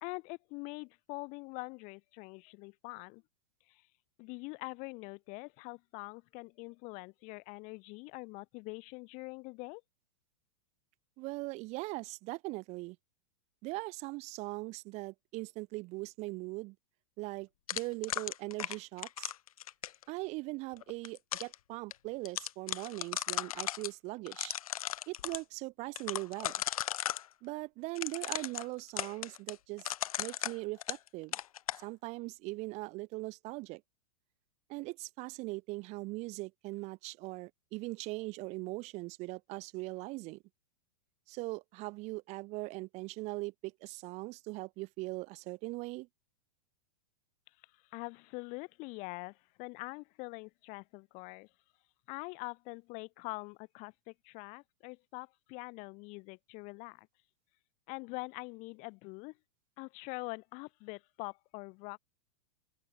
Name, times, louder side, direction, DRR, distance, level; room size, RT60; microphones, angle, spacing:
voice 1, 0.0-3.2 3.7-3.8 4.2-9.8 47.9-51.5 52.1-57.1 57.9-59.3 59.8-62.0, left 28 dB, 40° left, 1.9 m, -44 dB
voice 2, 11.2-13.0 13.6-16.7 17.2-19.3 20.1-24.6 25.1-26.6 27.4-29.9 30.2-31.4 31.8-33.8 34.7-40.4 41.3-46.1, right 23 dB, 40° right, 1.4 m, -40 dB
sound 1, 17.7-20.0 20.8-21.5 21.9-22.0 22.2-23.9 24.3-25.4 26.0-27.2 27.9-31.1 31.3-31.8, left 12 dB, 80° left, 0.8 m, -36 dB
open air
hypercardioid pair, 135°, 18 cm